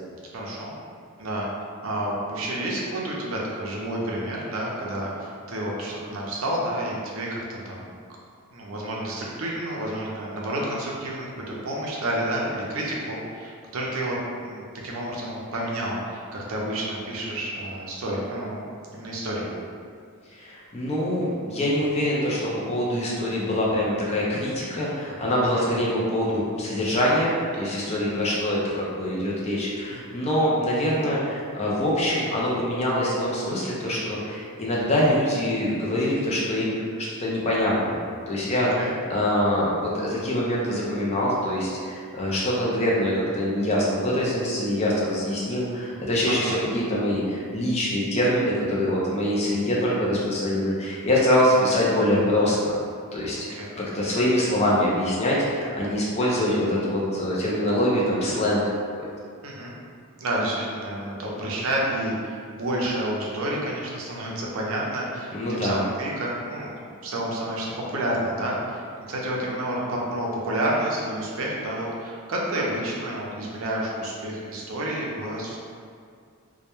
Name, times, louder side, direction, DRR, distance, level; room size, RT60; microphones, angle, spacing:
voice 1, 0.3-0.7 1.2-1.5 1.8-7.9 8.5-18.7 18.9-19.5 25.6-25.7 38.5-38.9 46.3-46.6 53.5-53.7 59.4-59.7 60.2-66.7 67.0-75.6, right 1 dB, 65° right, -3 dB, 0.5 m, -30 dB
voice 2, 20.4-36.9 37.2-38.0 38.3-52.7 53.1-53.4 53.8-58.6 65.3-65.8, left 1 dB, 30° left, -5 dB, 0.4 m, -24 dB
2.2 x 2.1 x 2.9 m, 2.2 s
head